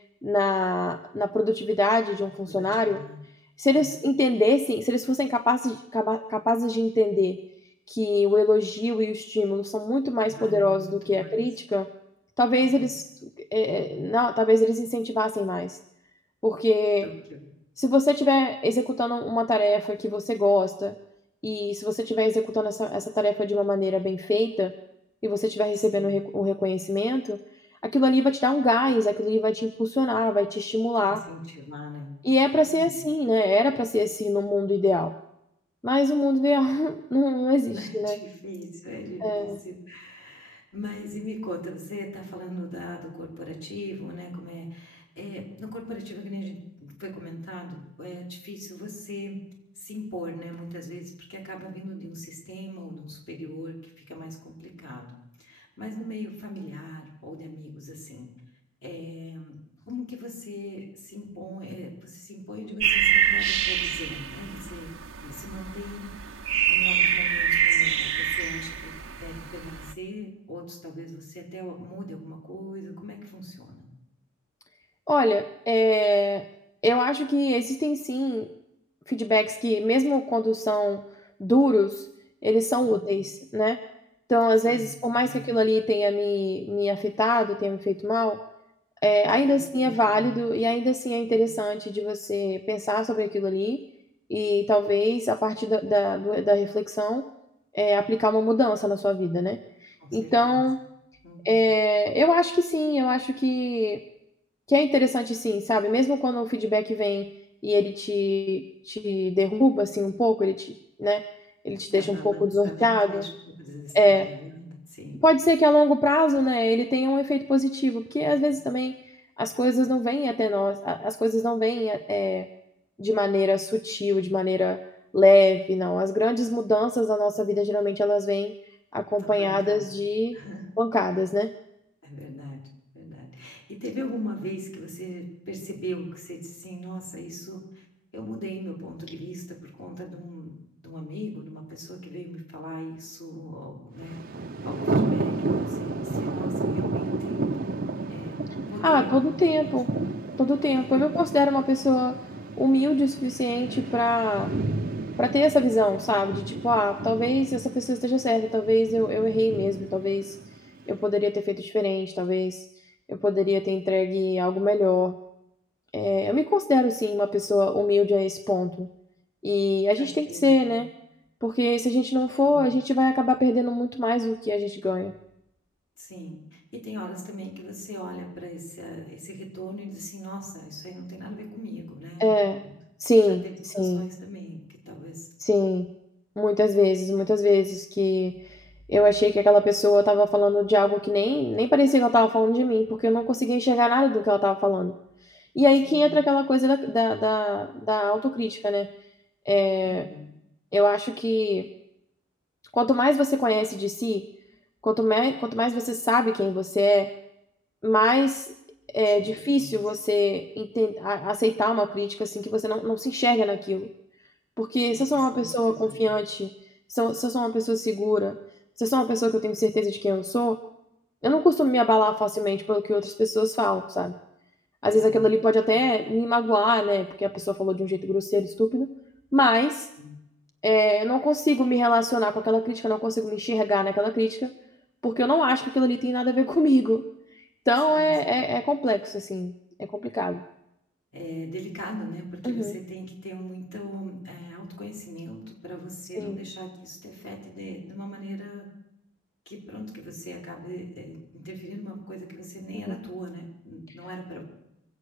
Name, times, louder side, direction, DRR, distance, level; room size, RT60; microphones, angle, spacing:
voice 1, 0.2-3.0 3.6-7.4 7.9-11.9 12.4-15.8 16.4-17.1 17.8-21.0 21.4-24.7 25.2-27.4 27.8-31.2 32.2-35.1 35.8-38.2 39.2-39.6 75.1-76.5 76.8-78.5 79.1-81.0 81.4-82.1 82.4-83.8 84.3-88.4 89.0-93.8 94.3-97.3 97.7-100.8 101.5-104.0 104.7-107.3 107.6-110.7 111.0-111.2 111.6-113.3 113.9-114.3 115.2-119.0 119.4-122.4 123.0-124.8 125.1-128.5 128.9-130.4 130.8-131.5 148.8-149.9 150.4-152.2 152.6-154.5 155.2-160.4 160.9-162.6 163.1-165.1 165.9-168.9 169.4-170.9 171.4-175.1 182.2-182.6 183.0-184.0 185.4-185.9 186.4-188.6 188.9-195.0 195.3-198.9 199.5-200.1 200.7-201.7 202.7-204.2 204.8-207.1 207.8-208.5 208.9-213.9 214.6-216.5 216.9-218.4 218.8-220.6 221.2-224.1 224.8-228.9 229.3-229.9 230.6-234.5 235.0-237.1 237.7-239.5 239.8-240.4 242.4-242.7 246.2-246.4 252.9-253.0, left 1 dB, 15° left, 8 dB, 0.5 m, -23 dB
voice 2, 2.5-3.2 3.7-4.0 10.2-11.4 12.5-12.9 17.0-17.4 25.9-26.2 30.9-32.1 32.6-33.0 37.7-49.4 49.8-55.1 55.4-58.3 58.8-59.6 59.9-64.9 65.2-66.1 66.7-73.9 82.8-83.3 84.6-85.5 89.5-90.4 91.4-91.6 100.0-100.6 101.2-101.7 111.9-113.3 113.6-115.2 118.5-118.6 129.2-130.0 130.3-130.6 132.0-132.6 132.9-137.8 138.1-140.6 140.8-144.2 144.6-147.5 148.1-149.8 150.7-151.0 156.9-157.4 170.0-170.8 172.4-172.7 176.0-182.8 183.2-184.6 184.9-185.2 195.8-196.2 199.8-200.3 208.9-209.3 209.6-209.8 214.9-216.1 224.9-225.3 225.6-226.0 230.0-230.1 237.9-238.5 241.1-248.7 249.5-254.4, equal, 60° left, -2 dB, 4.2 m, -39 dB
sound 1, 62.8-69.9, right 10 dB, 85° right, 0.8 m, -25 dB
Thunder, 144.0-161.0, right 2 dB, 45° right, 0.7 m, -32 dB
24.0 x 8.5 x 6.4 m, 0.80 s
head